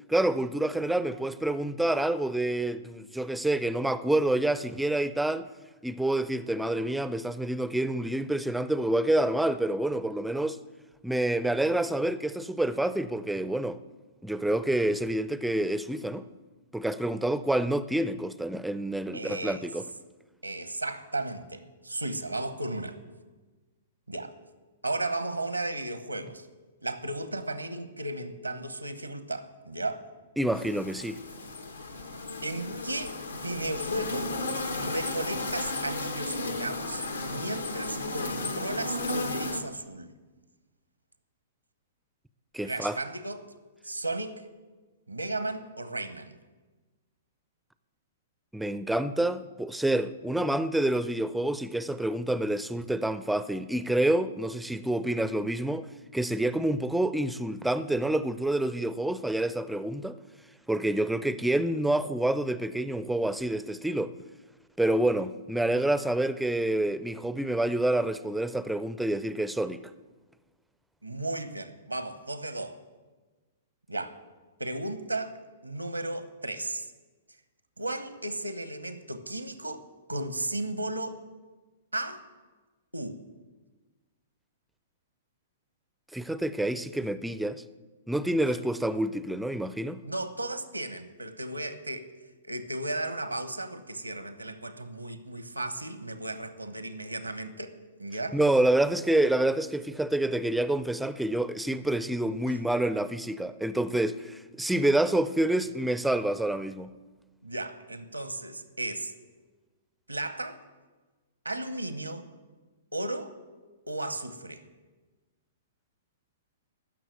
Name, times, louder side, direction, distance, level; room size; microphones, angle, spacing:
voice 1, 0.1-5.5 5.8-10.6 11.0-13.8 14.2-16.2 16.7-19.8 30.4-31.2 42.5-43.0 48.5-55.9 56.1-60.2 60.7-64.1 64.8-69.8 86.1-87.6 88.1-90.0 98.3-106.9, right 1 dB, 5° right, 0.4 m, -27 dB
voice 2, 19.1-19.7 20.4-23.0 24.1-24.3 24.8-26.5 26.8-30.1 32.4-34.3 34.7-40.1 42.6-43.5 43.8-44.4 45.1-46.3 71.0-72.8 73.9-74.2 74.6-75.4 75.6-76.9 77.8-81.2 81.9-82.2 82.9-83.2 90.0-92.1 92.5-98.4 107.4-109.1 110.1-110.6 111.4-112.2 112.9-113.4 113.9-114.6, right 2 dB, 85° right, 1.1 m, -35 dB
sound 1, 30.5-39.6, left 2 dB, 80° left, 1.3 m, -34 dB
13.5 x 6.1 x 9.4 m
figure-of-eight pair, 110°, 0 cm